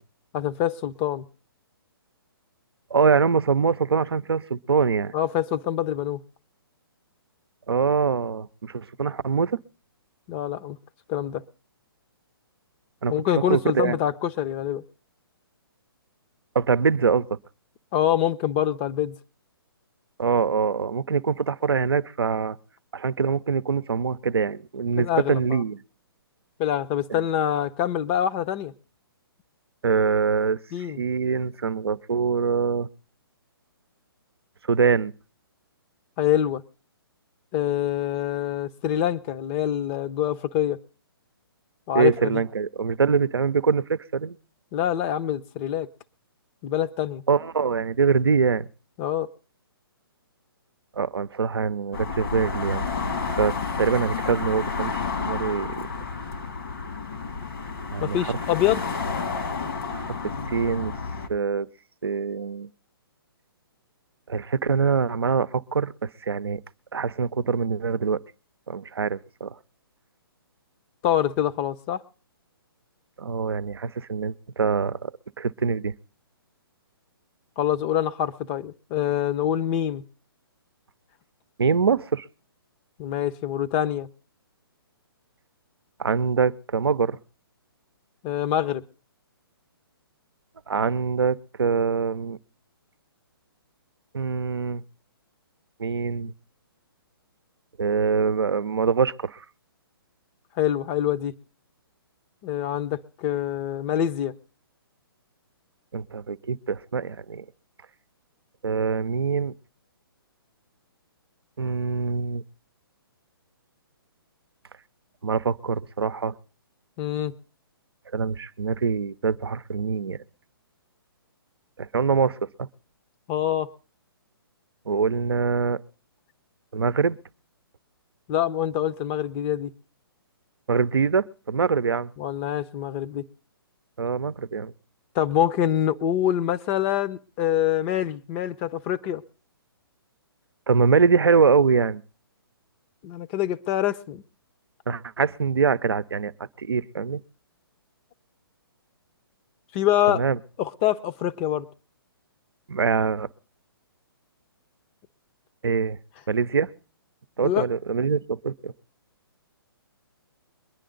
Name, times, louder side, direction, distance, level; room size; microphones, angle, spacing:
voice 1, 0.3-1.2 5.1-6.2 10.3-10.8 11.1-11.4 13.1-14.8 17.9-19.2 25.0-25.6 26.6-28.7 30.7-31.0 36.2-36.6 37.5-40.8 41.9-42.4 44.7-45.9 46.6-47.2 49.0-49.3 58.0-58.8 71.0-72.0 77.6-80.0 83.0-84.1 88.2-88.8 100.6-101.3 102.4-104.3 117.0-117.3 123.3-123.7 128.3-129.7 132.2-133.2 135.1-139.2 143.0-144.2 149.7-150.2 150.6-151.7 157.4-157.7, left 11 dB, 30° left, 0.7 m, -25 dB
voice 2, 2.9-5.1 7.7-9.6 13.0-13.1 13.5-14.0 16.5-17.4 20.2-22.6 22.9-25.8 27.1-27.2 29.8-30.6 31.0-32.9 34.7-35.1 41.9-44.4 47.3-48.7 51.0-52.9 53.4-55.9 57.9-58.4 59.9-60.9 61.3-61.7 62.0-62.7 64.3-66.6 66.9-68.2 68.7-69.6 73.2-75.1 75.4-75.9 81.6-82.2 86.0-87.2 90.7-92.4 94.1-94.8 95.8-96.3 97.8-99.4 105.9-107.4 108.6-109.5 111.6-112.4 115.2-116.3 118.1-120.2 121.8-122.7 124.9-125.8 126.7-127.2 130.7-132.1 134.0-134.7 140.7-142.0 144.9-146.3 146.6-147.2 150.1-150.4 152.7-153.3 155.6-156.0 156.3-156.7 157.4-158.7, right 5 dB, 85° right, 0.6 m, -24 dB
sound 1, 51.9-61.3, left 5 dB, 65° left, 2.4 m, -31 dB
22.5 x 10.0 x 3.8 m
hypercardioid pair, 135°, 13 cm